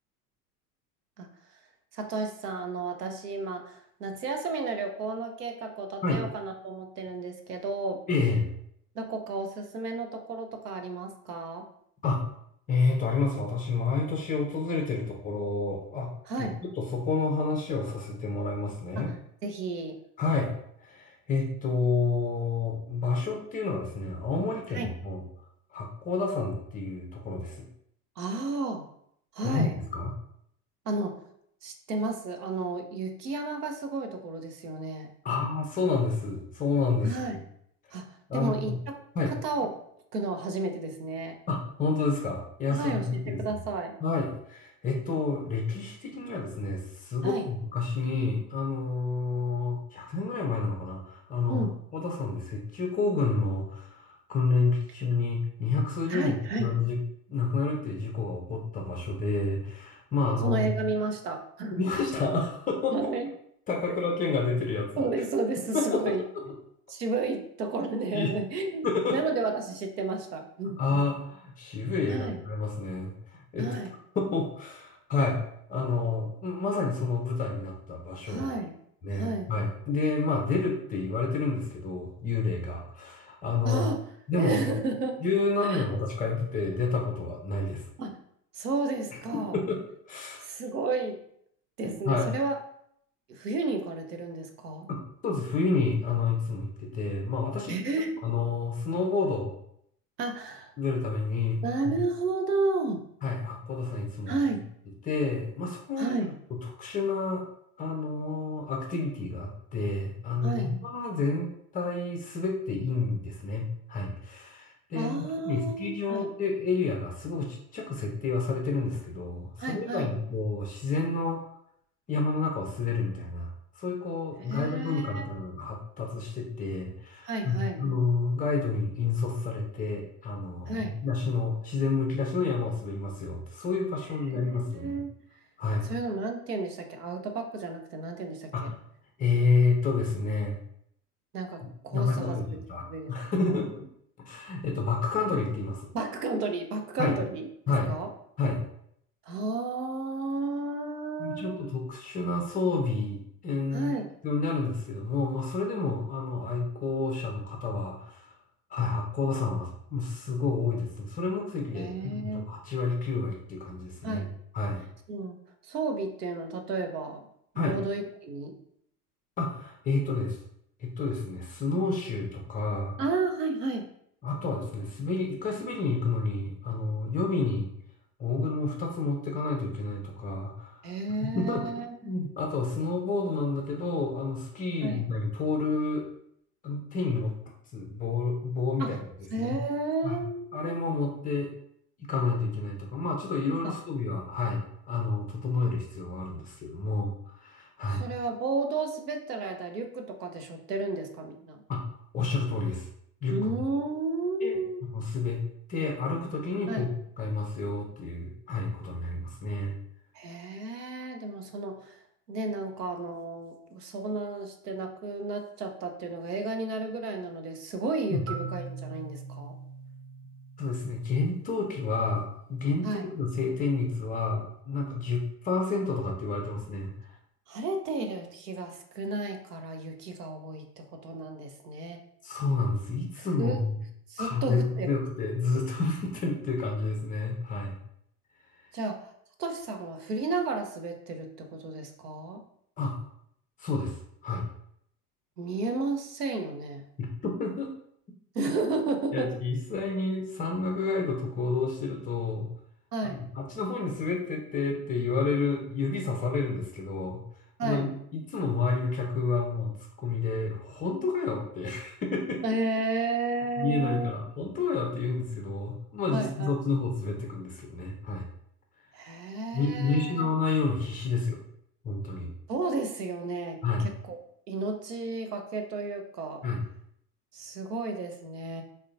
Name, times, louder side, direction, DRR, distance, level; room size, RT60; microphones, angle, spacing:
voice 1, 1.9-8.0 8.9-11.7 16.3-16.6 19.0-19.1 19.4-20.0 24.7-24.9 28.2-28.9 29.3-29.8 30.9-31.2 31.6-35.1 37.0-37.4 37.9-38.9 39.3-39.7 40.1-41.4 42.7-44.0 47.2-47.5 51.5-51.8 56.1-56.8 60.4-61.9 62.9-63.3 63.9-64.0 65.0-66.2 66.9-71.0 72.1-72.4 73.6-73.9 78.2-78.8 79.1-79.5 83.6-84.0 84.4-85.2 85.6-85.8 88.0-88.2 88.5-89.6 90.4-91.2 91.8-92.5 93.3-94.9 97.7-98.2 100.2-100.7 101.6-103.1 104.3-104.7 106.0-106.3 110.4-110.7 114.9-116.3 119.6-120.1 124.4-125.3 127.2-127.8 130.7-131.0 134.3-135.2 135.8-138.7 141.3-142.4 142.9-143.1 145.9-147.5 147.9-148.1 149.3-151.7 153.7-154.1 161.8-162.5 164.0-164.3 165.1-165.4 165.6-167.2 167.5-168.6 173.0-173.9 180.8-182.1 184.8-185.0 188.8-189.0 189.3-190.8 193.6-193.7 197.9-201.6 203.3-204.8 206.7-206.9 210.1-212.0 212.3-219.6 222.8-223.1 227.5-232.0 233.2-233.6 234.1-235.0 235.5-235.7 238.7-239.1 239.4-242.4 245.4-246.8 248.3-249.3 252.9-253.2 257.6-257.9 262.4-264.1 266.1-266.5 268.9-270.3 272.5-274.2 274.5-276.4 277.3-278.6, right 3 dB, 80° right, 5 dB, 0.6 m, -32 dB
voice 2, 8.1-8.5 12.0-12.2 12.7-16.1 16.4-16.5 16.8-19.1 20.2-20.5 20.8-25.2 25.7-27.7 29.4-30.1 35.2-37.4 38.3-38.8 39.2-39.3 41.5-43.4 44.0-51.7 51.9-57.0 57.3-60.8 61.7-63.0 63.7-65.1 65.7-66.4 68.1-68.3 68.8-69.2 70.8-73.7 74.2-75.4 75.7-78.5 79.0-83.8 84.3-84.7 85.2-87.9 89.5-89.8 90.1-90.5 91.8-92.3 94.9-97.8 98.2-99.5 100.8-102.0 103.2-104.4 105.0-106.2 106.5-107.4 107.8-121.4 122.1-123.5 123.7-135.0 135.6-135.9 138.5-138.8 139.2-140.6 141.9-143.9 144.2-145.9 147.0-147.1 147.7-147.9 148.4-148.6 151.2-153.9 154.2-158.3 158.7-164.3 164.5-164.8 167.6-167.8 169.4-170.4 170.8-173.0 174.2-177.7 178.2-180.8 181.2-186.0 186.6-189.0 189.4-189.6 190.0-190.2 190.5-191.5 192.1-194.6 194.9-198.1 201.7-201.8 202.1-202.9 203.2-203.6 204.4-204.6 204.9-205.4 205.7-209.7 218.1-218.2 220.6-226.9 232.2-233.8 234.2-237.8 242.8-243.0 243.6-244.0 244.2-244.4 247.0-247.7 249.1-252.5 253.0-257.2 257.6-259.7 260.0-262.4 263.6-268.3 269.5-271.4 271.8-272.3 273.6-273.9 276.4-276.6, left 4 dB, 20° left, 1 dB, 0.4 m, -29 dB
Marimba xylophone, 218.3-222.1, right 5 dB, 40° right, 0.7 m, -42 dB
3.6 x 2.2 x 2.5 m, 0.70 s
figure-of-eight pair, 80°, 46 cm